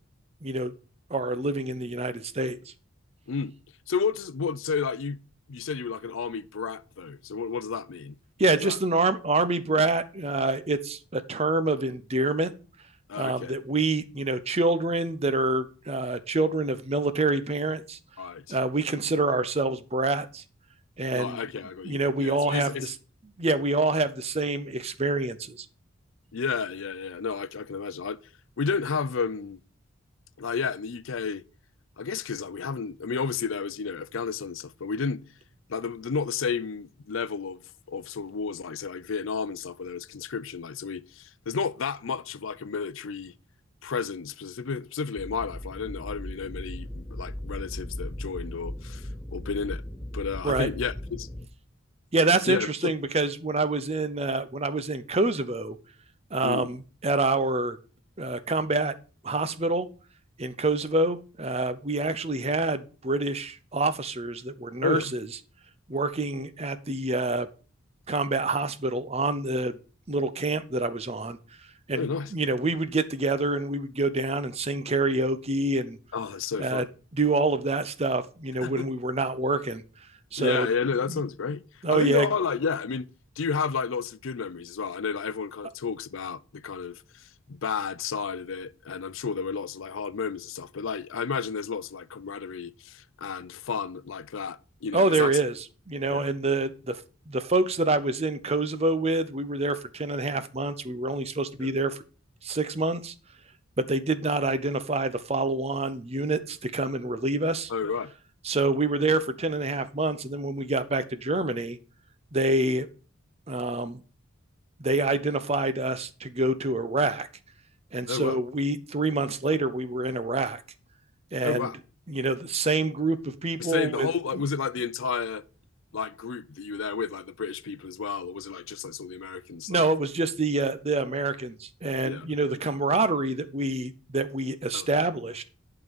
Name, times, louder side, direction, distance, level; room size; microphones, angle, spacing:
voice 1, 0.4-0.7 1.1-2.6 8.4-12.5 13.1-18.0 18.5-20.4 21.0-21.4 21.8-22.9 23.4-25.7 50.4-50.7 52.1-55.8 56.3-57.8 58.2-58.9 59.2-59.9 60.4-65.2 65.9-67.5 68.1-69.8 70.1-71.4 71.9-76.0 76.6-76.8 77.1-79.8 80.3-80.7 81.1-81.2 81.8-82.3 94.9-97.0 97.3-102.0 102.4-103.1 103.8-107.7 108.4-111.8 112.3-112.9 113.5-114.0 114.8-117.3 117.9-120.6 121.3-121.7 122.1-124.1 129.7-135.4, right 2 dB, 30° right, 0.7 m, -26 dB
voice 2, 3.9-5.2 5.5-8.2 8.5-8.8 13.1-13.5 18.2-18.6 21.1-22.9 26.3-28.2 28.6-29.6 30.4-31.4 32.0-35.2 35.7-37.6 37.9-43.3 43.8-49.8 50.1-51.3 52.5-52.9 56.4-56.7 64.8-65.1 71.9-72.3 76.1-76.9 78.6-78.9 80.4-81.6 81.9-83.1 83.4-95.3 96.1-96.3 101.6-101.7 107.7-108.1 118.1-118.4 121.4-121.8 123.6-125.4 125.9-129.9 132.0-132.3 134.7-134.9, left 5 dB, 70° left, 0.5 m, -31 dB
sound 1, 45.2-51.5, left 1 dB, 10° left, 0.6 m, -37 dB
11.0 x 3.9 x 6.9 m
head